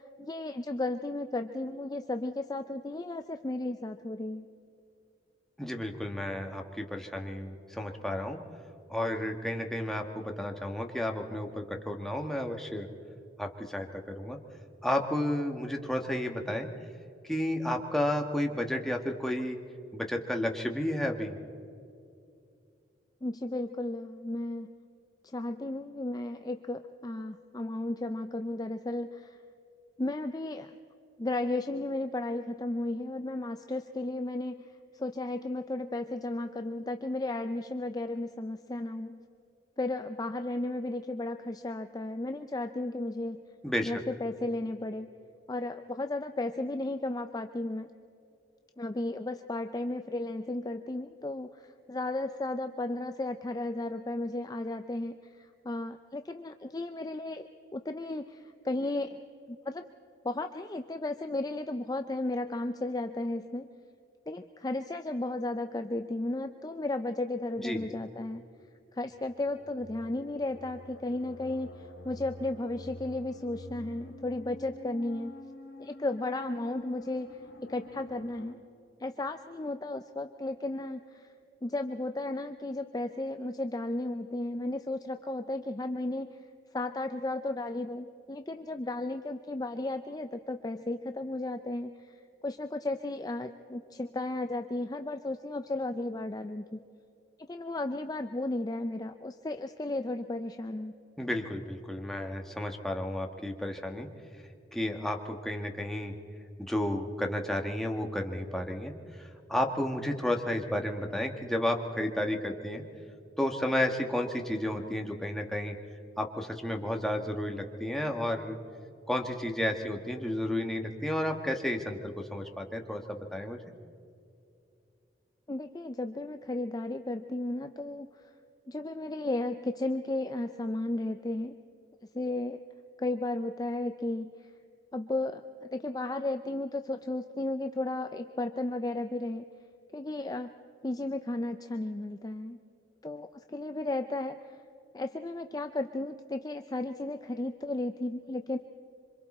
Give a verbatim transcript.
ये जो गलती मैं करती हूँ, ये सभी के साथ होती है या सिर्फ़ मेरे ही साथ हो रही है? जी, बिल्कुल, मैं आपकी परेशानी समझ पा रहा हूँ और कहीं न कहीं मैं आपको बताना चाहूँगा कि आप अपने ऊपर कठोर ना हों, मैं अवश्य आपकी सहायता करूँगा। आप मुझे थोड़ा-सा ये बताएँ कि आपका कोई बजट या फिर कोई बचत का लक्ष्य भी है अभी? जी, बिल्कुल, मैं चाहती हूँ कि मैं एक अ, अमाउंट जमा करूँ। दरअसल मैं अभी ग्रेजुएशन की मेरी पढ़ाई ख़त्म हुई है और मैं मास्टर्स के लिए मैंने सोचा है कि मैं थोड़े पैसे जमा कर लूँ ताकि मेरे एडमिशन वग़ैरह में समस्या ना हो। फिर बाहर रहने में भी देखिए बड़ा खर्चा आता है। मैं नहीं चाहती हूँ कि मुझे घर बेशक। से पैसे लेने पड़े और बहुत ज़्यादा पैसे भी नहीं कमा पाती हूँ मैं। अभी बस पार्ट टाइम में फ्रीलांसिंग करती हूँ, तो ज़्यादा से ज़्यादा पंद्रह से अठारह हज़ार रुपए मुझे आ जाते हैं। अ, लेकिन ये मेरे लिए उतने कहीं मतलब बहुत हैं, इतने पैसे मेरे लिए तो बहुत है, मेरा काम चल जाता है इसमें। लेकिन खर्चा जब बहुत ज़्यादा कर देती हूँ ना, तो मेरा बजट इधर-उधर जी। हो जाता है। खर्च करते वक़्त तो ध्यान ही नहीं रहता कि कहीं न कहीं मुझे अपने भविष्य के लिए भी सोचना है, थोड़ी बचत करनी है, एक बड़ा अमाउंट मुझे इकट्ठा करना है। एहसास नहीं होता उस वक़्त, लेकिन जब होता है ना कि जब पैसे मुझे डालने होते हैं, मैंने सोच रखा होता है कि हर महीने सात आठ हज़ार तो डाल ही दूँ, लेकिन जब डालने क की बारी आती है तब तक पैसे ही खत्म हो जाते हैं। कुछ न कुछ ऐसी अ, चिंताएँ आ जाती हैं, हर बार सोचती हूँ अब चलो अगली बार डालूँगी, लेकिन वो अगली बार हो नहीं रहा है मेरा, उससे उसके लिए थोड़ी परेशान हूँ। बिल्कुल, बिल्कुल, मैं समझ पा रहा हूँ आपकी परेशानी कि आप कहीं न कहीं जो करना चाह रही हैं, वो कर नहीं पा रही हैं। आप मुझे थोड़ा-सा इस बारे में बताएँ कि जब आप खरीदारी करती हैं, तो उस समय ऐसी कौन-सी चीज़ें होती हैं जो कहीं न कहीं आपको सच में बहुत ज़्यादा ज़रूरी लगती हैं? और कौन-सी चीज़ें ऐसी होती हैं जो ज़रूरी नहीं लगती हैं और आप कैसे इस अंतर को समझ पाते हैं? थोड़ा-सा बताएँ मुझे। देखिए, जब भी मैं खरीदारी करती हूँ ना, तो जो भी मेरे अ, किचन के अ, सामान रहते हैं, जैसे कई बार होता है कि अब देखिए बाहर रहती हूँ तो सो सोचती हूँ कि थोड़ा एक बर्तन वगैरह भी रहे, क्योंकि अ, पीजी में खाना अच्छा नहीं मिलता है, तो उसके लिए भी रहता है। ऐसे में मैं क्या करती हूँ, तो देखिए सारी चीज़ें खरीद तो लेती हूँ, लेकिन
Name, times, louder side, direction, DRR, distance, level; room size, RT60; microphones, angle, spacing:
voice 1, 0.2-4.5 23.2-24.8 25.2-29.4 30.0-30.8 31.2-39.2 39.8-43.4 43.8-45.1 45.5-47.9 48.8-59.2 59.5-59.9 60.2-63.7 64.3-68.5 68.9-75.4 75.8-77.4 77.7-78.6 79.0-81.3 81.6-86.4 86.7-92.2 92.4-96.8 97.5-100.9 125.5-128.2 128.7-131.6 132.1-132.6 133.0-134.5 134.9-135.4 135.7-139.5 139.9-140.5 140.8-142.6 143.0-144.6 144.9-148.6, left 2 dB, 20° left, 7 dB, 0.5 m, -34 dB
voice 2, 5.6-8.4 8.9-12.9 13.4-14.4 14.8-16.7 17.2-19.6 19.9-21.3 43.6-43.9 67.6-67.8 101.2-104.1 104.7-106.1 106.6-108.9 109.2-112.8 113.4-115.7 116.2-118.5 119.1-123.6, left 1 dB, ahead, 2 dB, 1.3 m, -32 dB
sound 1, 69.1-78.5, left 1 dB, 90° left, 2.7 m, -48 dB
26.5 x 25.0 x 4.2 m, 2.6 s
head